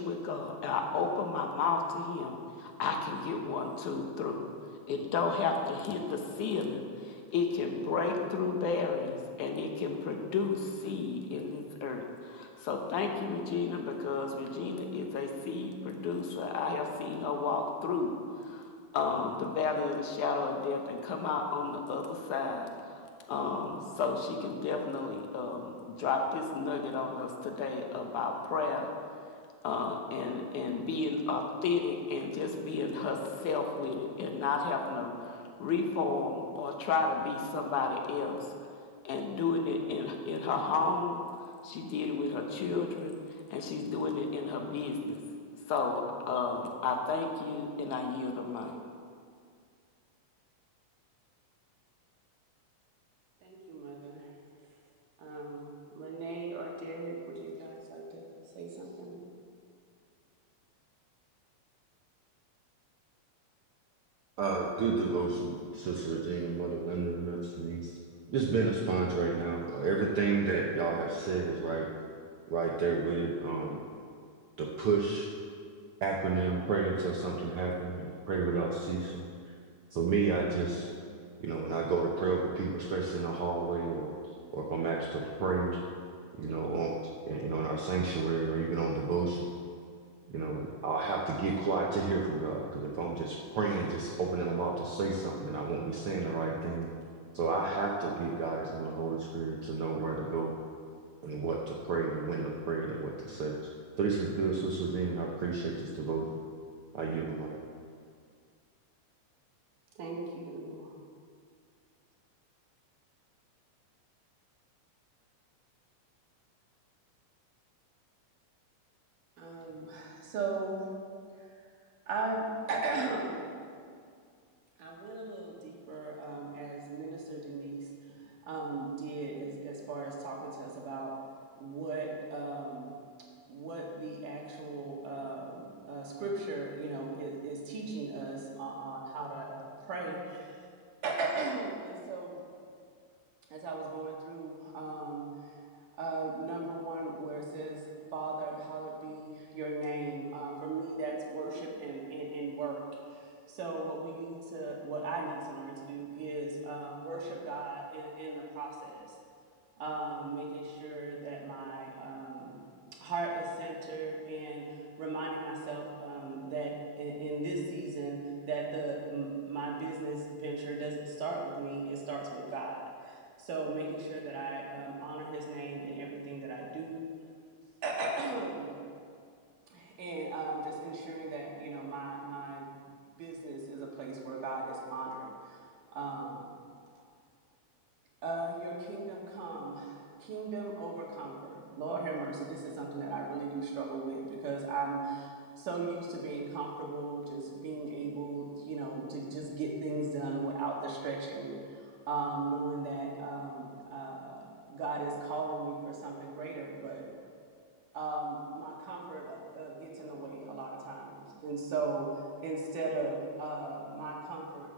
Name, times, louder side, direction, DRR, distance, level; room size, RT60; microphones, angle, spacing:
voice 1, 0.0-4.4 4.9-18.1 18.4-18.6 18.9-23.0 23.3-28.9 29.6-38.5 39.0-41.2 41.6-43.1 43.5-45.2 45.7-48.7, left 4 dB, 75° left, 3 dB, 2.5 m, -32 dB
voice 2, 53.4-54.3 55.2-58.3 58.6-59.1 110.0-110.9 119.4-120.9 122.1-123.5 124.8-128.2 128.4-131.1 131.6-133.0 133.5-140.6 141.0-142.4 143.5-145.6 146.0-147.8 148.1-152.8 153.2-159.1 159.8-162.6 162.9-177.0 177.8-178.7 179.7-182.7 183.2-185.6 185.9-186.5 188.2-207.1 207.9-212.1 212.4-214.7, right 3 dB, 85° right, -1 dB, 3.4 m, -38 dB
voice 3, 64.4-67.9 68.3-71.9 72.5-73.8 74.6-75.3 76.0-79.5 79.9-80.9 81.4-84.1 84.5-85.8 86.4-86.9 87.3-89.5 90.3-96.9 97.3-100.6 101.2-103.7 104.0-106.3 106.9-107.6, right 4 dB, 70° right, -1 dB, 1.3 m, -31 dB
12.0 x 7.4 x 7.3 m, 2.2 s
omnidirectional pair, 3.6 m